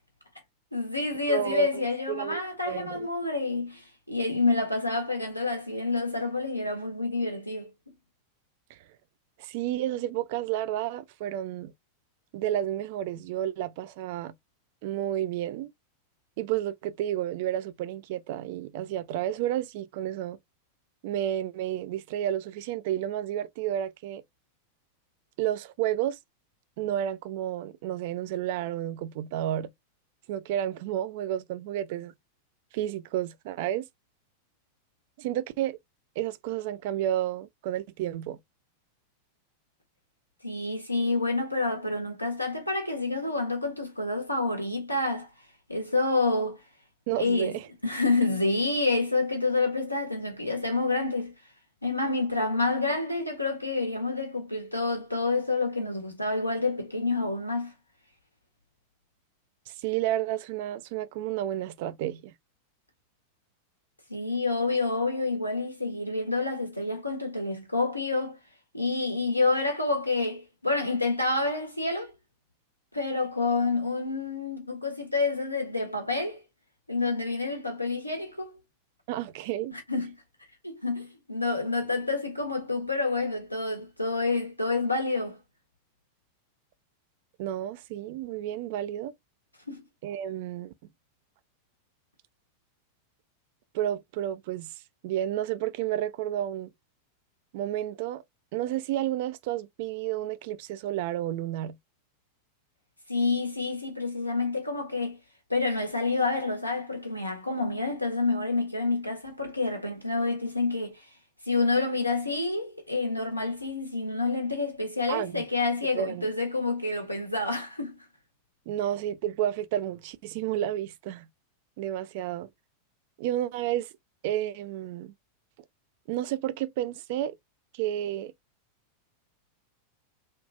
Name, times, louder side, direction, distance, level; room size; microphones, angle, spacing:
voice 1, 0.7-7.7 40.4-45.3 45.7-46.6 47.2-47.6 47.8-51.3 51.8-57.7 64.1-68.4 68.7-72.1 72.9-76.4 76.9-78.6 79.7-80.1 80.6-85.4 89.7-89.8 103.1-105.2 105.5-111.0 111.5-118.0, left 3 dB, 85° left, 1.2 m, -28 dB
voice 2, 1.3-1.8 2.1-3.1 8.7-8.8 9.4-11.7 12.3-14.3 14.8-15.7 16.4-20.4 21.0-24.2 25.4-26.2 26.8-29.7 30.3-32.1 32.7-33.9 35.2-35.8 36.2-38.4 47.1-47.7 59.7-62.3 79.1-79.7 87.4-89.1 90.0-90.7 93.7-94.7 95.0-96.7 97.5-98.2 98.5-101.8 115.1-115.4 115.9-116.3 118.7-121.3 121.8-122.5 123.2-123.9 124.2-125.1 126.1-127.4 127.7-128.3, right 12 dB, 50° right, 0.4 m, -31 dB
3.5 x 2.4 x 2.6 m
figure-of-eight pair, 90°, 0 cm